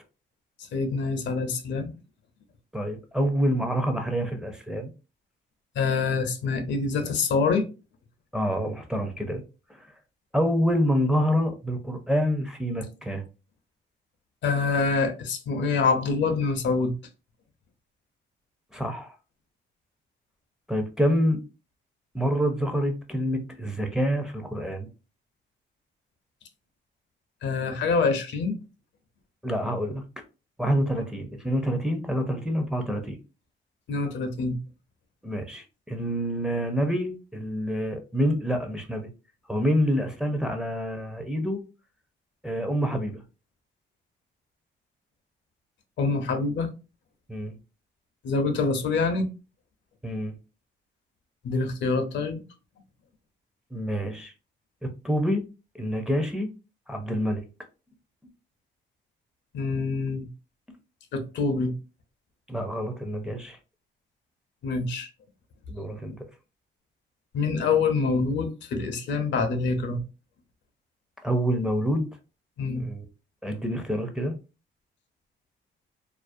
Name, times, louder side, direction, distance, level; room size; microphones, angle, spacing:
voice 1, 0.7-1.9 5.8-7.7 14.4-16.9 27.4-28.6 33.9-34.6 46.0-46.7 48.2-49.3 51.4-52.4 59.5-60.3 61.1-61.7 64.6-65.1 67.3-70.0 72.6-72.8, left 4 dB, 65° left, 0.5 m, -25 dB
voice 2, 2.7-4.9 8.3-9.4 10.3-13.2 18.7-19.1 20.7-21.4 22.1-24.9 29.4-30.0 30.6-33.2 35.2-39.1 39.5-41.6 42.4-43.2 47.3-47.6 50.0-50.4 53.7-54.3 54.8-55.4 55.7-56.5 56.9-57.4 62.5-63.6 65.7-66.2 71.2-72.1 72.8-73.0 73.4-74.3, equal, 5° right, 0.5 m, -27 dB
2.4 x 2.1 x 2.5 m
cardioid pair, 90°, 20 cm